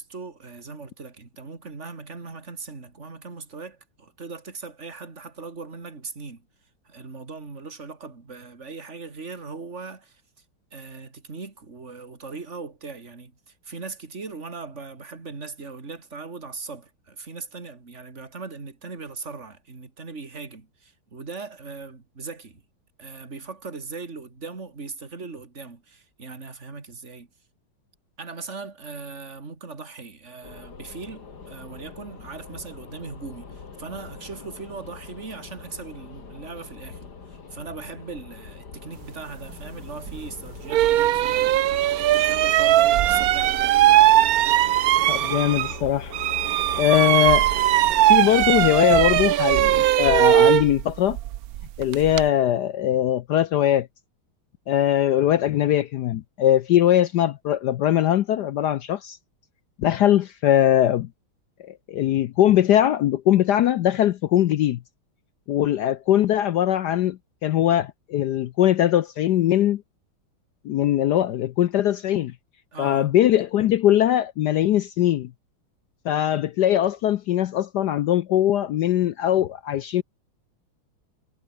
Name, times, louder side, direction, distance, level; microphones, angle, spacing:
voice 1, 0.0-6.4 6.8-10.4 10.7-22.6 23.0-27.3 28.2-43.8 72.7-73.2, right 4 dB, 35° right, 3.3 m, -39 dB
sound 1, 30.4-49.0, left 5 dB, 50° left, 2.9 m, -41 dB
sound 2, 40.1-40.2 40.7-45.9 46.1-52.3, right 14 dB, 80° right, 0.8 m, -19 dB
voice 2, 45.1-46.1 46.8-47.5 48.1-51.2 51.8-53.9 54.7-59.2 59.8-61.1 61.6-64.8 65.5-69.8 70.6-72.3 72.8-75.3 76.0-80.0, left 12 dB, 65° left, 1.1 m, -21 dB
omnidirectional pair, 2.3 m